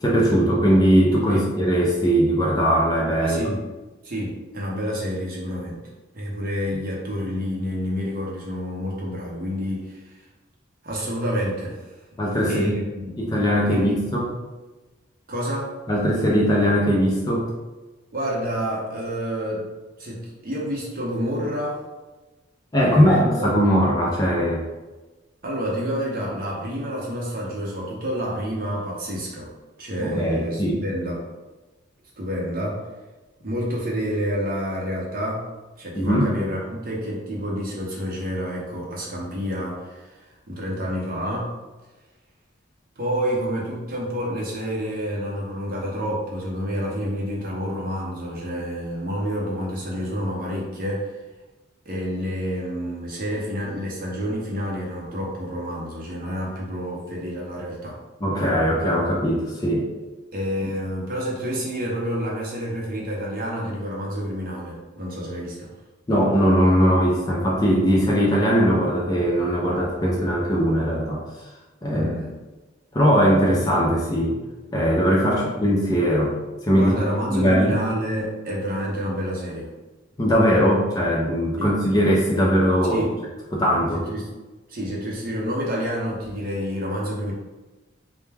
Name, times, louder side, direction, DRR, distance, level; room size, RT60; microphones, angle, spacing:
voice 1, 0.0-3.4 12.2-12.8 13.2-14.3 15.9-17.5 22.7-24.7 30.0-30.8 35.9-36.3 58.2-59.9 66.1-71.2 71.8-72.1 72.9-74.4 74.7-76.3 76.6-76.9 77.3-77.8 80.2-83.0 83.5-84.0, equal, 20° left, -4 dB, 0.4 m, -20 dB
voice 2, 3.2-3.6 4.0-5.8 6.1-10.1 10.8-11.9 12.4-13.1 13.6-14.1 15.3-15.7 18.1-19.7 20.0-21.8 22.8-23.5 25.4-29.5 29.8-31.2 32.2-32.8 33.4-35.5 35.8-40.0 40.5-41.5 43.0-51.1 51.9-58.0 60.3-65.7 71.9-72.3 75.3-75.5 76.8-79.7 81.6-81.7 82.9-83.2 83.9-84.3 84.7-87.3, equal, 45° right, -3 dB, 0.6 m, -28 dB
2.2 x 2.1 x 3.2 m, 1.2 s
head